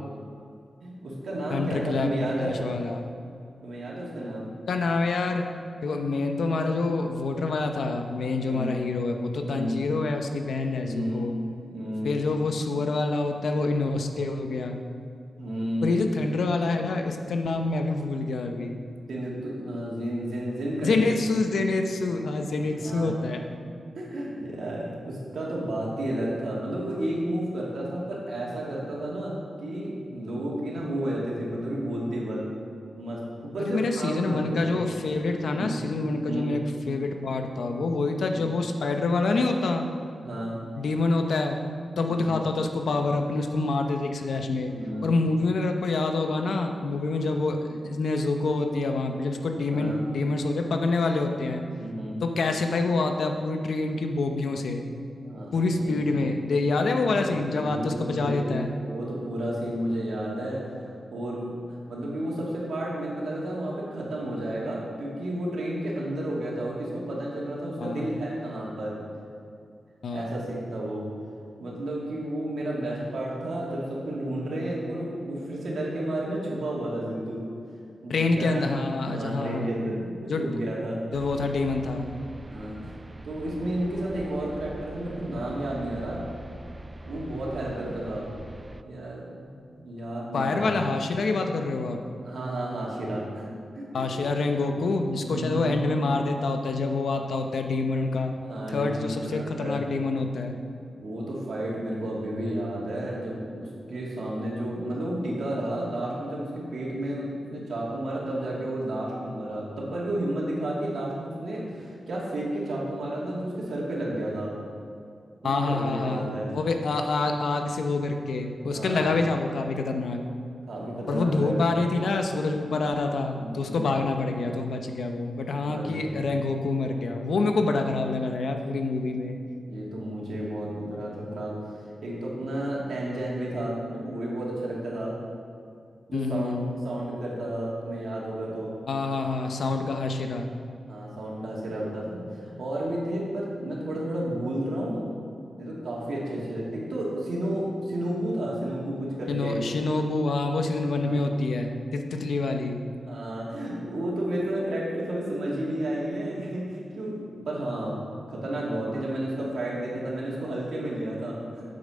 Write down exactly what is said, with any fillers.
उसका नाम क्या था, तुम्हें याद है? हैंड्रिक वाला। तुम्हें याद है उसका नाम? क्या नाम है यार? देखो मेन तो हमारा जो वोटर वाला था, मेन जो हमारा हम्म। हीरो है वो तो तांजीरो है, उसकी बहन है जुको। हम्म। फिर जो हम्म। वो सुअर वाला होता है वो इनोस्टे हो गया। और ये जो हम्म। थंडर वाला है ना, इसका नाम मैं भी भूल गया अभी। जिन हाँ, जिन जिन जिन करके। जेनित्सु, जेनित्सु, हाँ जेनित्सु होता है। हाँ यार, उसका तो बात ही अलग था। मतलब वो एक मूव करता था पर ऐसा करता था ना कि लोगों की ना वो हो जाती थी, मतलब कि बोलते वक्त मस्त, ऊपर और जो से वो मेरे काम सीजन वन का जो फेवरेट था ना, सीजन वन का जो मेरा हम्म। फेवरेट पार्ट था वो वही था जब वो स्पाइडर वाला नहीं होता, हाँ। डीमन होता है, तब वो दिखाता होता है उसको पावर अपने, उसको मार देते एक स्लैश में। और हम्म। मूवी में अगर आपको याद होगा ना, मूवी में जब वो नेज़ुको होती है वहाँ पे, जब उसको डीमन हाँ। डीमंस होते हैं पकड़ने वाले होते हैं, हम्म। तो कैसे भाई वो आता है पूरी ट्रेन की बोगियों से हाँ। पूरी स्पीड में, दे याद है वो वाला सीन जब आता है उसको बचा वो लेता तो है। वो तो पूरा सीन मुझे याद है। और मतलब कि वो सबसे पार्ट मेरे को लगा था वहां पे खत्म हो जाएगा, क्योंकि वो ट्रेन के अंदर हो गया था और किसी को पता नहीं चल रहा था उसका हाँ दिल है कहाँ पर। ऐसा हाँ सीन था वो। मतलब कि वो मेरा बेस्ट पार्ट था जब सबको ढूंढ रहे हैं और वो फिर से डर के मारे ना छुपा हुआ था जिंतू। वो ट्रेन के क्या, अंदर, हाँ अच्छा हाँ हाँ ट्रेन के हाँ। अंदर वो जो छुप गया था। जो वो था डीमन था। हाँ। तो इसमें इनके साथ एक और करेक्टर था, मेरे को नाम याद नहीं आ रहा। वो बहुत हेल्प करता था यार, याद नहीं आ फायर रहा। वाला हाशिरा की बात कर रहे हो आप? हाँ हाँ हाँ, शिरा। हाशिरा रेंगोकू, जिसको शायद वो एंड में मार देता होता है जब वो आता होता है डीमन का, हाँ थर्ड जो डीमन सबसे आता है। खतरनाक डीमन होता है। वो तो फाइट मेरे को अभी भी याद है, जब उसके सामने जो मतलब वो टिका रहा लास्ट में, जब उसके पेट में उसने चाकू मारा तब जाके वो लास्ट में मरा, तब पर भी वो हिम्मत दिखा के लास्ट में उसने क्या फेंक के चाकू मारा था जो उसके सर पे लग गया था। हाँ ये हाँ बात हाँ मेरे को याद हाँ, है। वो भी आ, आ, आग से वो करके उसके लगा भी हाँ था वो काफी खतरनाक। काफी और वो खतरनाक लगा धूप आ था। रही थी ना, सूरज ऊपर आ रहा था, तो उसको भागना पड़ गया तो बच गया वो, बट हाँ हाँ कि ये रेंगोकू मर गया, वो मेरे को बड़ा खराब लगा था यार पूरी मूवी में। ये तो मुझे बहुत लगा था खराब। एक तो अपना टेंचैन भी था, मेरे को वो भी बहुत अच्छा लगता था, जो हम्म साउंड हम्म। साउंड करता था, तुम्हें याद होगा तो। हाँ हाँ हाँ, साउंड का हाशिरा। हाँ साउंड का सिरा होता था। और भी थे पर मैं थोड़ा थोड़ा भूल रहा हूँ। ये तो काफी अच्छे अच्छे थे। एक तो सिनो सिनोबू था, सिनोबू कुछ शिनो करके। शिनोबू, हाँ वो सीजन वन में होती है, तित- तितली वाली। हाँ। वो तो मेरे को ना करेक्टर कभी समझ ही नहीं आई है क्यों। पर हाँ, खतरनाक बहुत थी। जब मैंने उसका फाइट देखा था मैंने उसको हल्के में लिया था।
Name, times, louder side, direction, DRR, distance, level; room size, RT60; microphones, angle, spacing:
voice 1, 0.8-2.6 3.6-4.5 8.3-8.7 9.4-9.8 10.8-11.3 11.7-12.1 15.4-16.0 19.1-21.2 22.7-23.1 23.9-32.5 33.0-34.8 35.5-35.7 36.2-36.6 40.2-40.6 42.0-42.3 44.6-45.1 49.7-50.0 51.7-52.2 55.2-56.2 57.0-60.8 61.1-68.9 70.1-71.0 71.6-77.4 78.0-78.8 79.1-80.1 80.4-81.0 82.5-82.9 83.2-86.2 87.0-88.2 88.8-90.8 92.2-94.1 94.5-94.8 95.2-95.8 97.7-97.8 98.4-99.8 101.0-114.5 115.4-116.5 118.7-119.3 120.7-121.8 123.3-123.9 125.6-126.2 129.7-131.6 132.0-135.1 136.1-138.7 140.9-145.1 145.6-149.6 151.0-151.2 153.1-158.0 158.3-161.6, right 1 dB, 75° right, -4 dB, 2.5 m, -32 dB
voice 2, 1.5-3.1 4.7-5.5 5.8-11.3 12.0-14.8 15.8-18.8 20.8-23.4 33.6-36.6 36.9-39.9 40.8-41.6 42.0-44.7 45.0-51.6 52.2-54.8 55.5-58.7 67.8-68.1 70.0-70.3 78.1-79.9 80.3-80.4 81.1-82.0 90.3-92.0 93.9-98.3 98.7-100.5 115.4-120.2 121.1-129.4 136.1-136.7 138.9-140.5 149.3-152.8, left 3 dB, 75° left, 5 dB, 0.8 m, -27 dB
sound 1, 81.1-88.8, right 2 dB, 20° right, 0.3 m, -43 dB
8.8 x 8.0 x 5.2 m, 2.4 s
wide cardioid pair, 145°, 0 cm